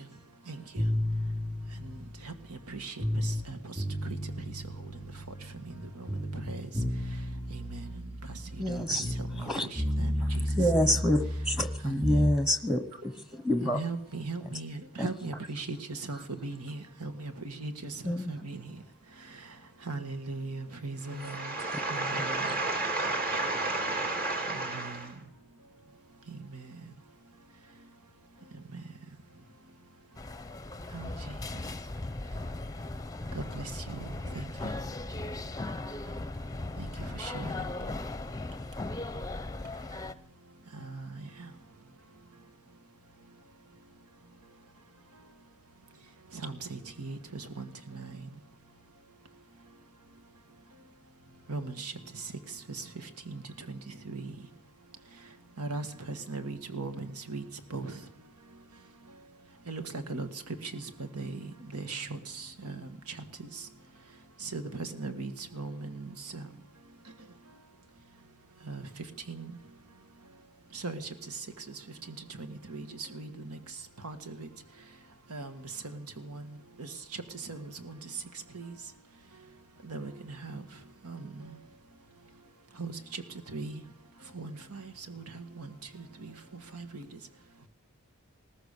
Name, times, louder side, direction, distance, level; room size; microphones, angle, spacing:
voice 1, 0.5-0.8 1.8-2.0 2.2-2.3 2.7-2.9 3.2-3.7 4.0-4.2 5.7-6.1 6.3-6.7 7.5-7.9 8.7-8.8 9.4-10.4 11.8-12.2 13.7-18.7 19.9-21.5 21.9-22.5 24.5-25.1 26.3-26.7 28.7-28.8 30.9-31.4 33.3-34.0 34.3-34.5 37.0-37.5 40.8-41.2 46.4-48.2 51.5-51.9 52.7-52.8 53.3-53.4 53.7-53.8 54.1-54.3 55.6-57.4 57.7-57.9 59.7-60.3 60.6-62.8 64.4-66.5 68.7-68.8 69.3-69.5 70.7-71.1 72.1-73.6 74.0-74.5 75.3-75.6 75.9-76.5 76.8-76.9 77.5-78.1 78.5-78.7 79.8-80.6 81.0-81.5 82.8-83.2 83.5-83.8 84.3-85.7 86.0-86.3 86.7-87.1, right 3 dB, 80° right, 1.9 m, -39 dB
sound 1, 0.8-3.4 3.8-5.8 6.1-9.5 9.8-12.4, equal, 25° right, 4.8 m, -33 dB
voice 2, 8.6-9.1 9.5-9.7 10.6-13.8 15.0-15.1 18.0-18.3, left 1 dB, ahead, 1.1 m, -28 dB
voice 3, 21.1-25.2, right 2 dB, 45° right, 3.0 m, -31 dB
sound 2, 30.1-40.1, left 2 dB, 15° left, 0.7 m, -38 dB
20.5 x 18.5 x 6.8 m
head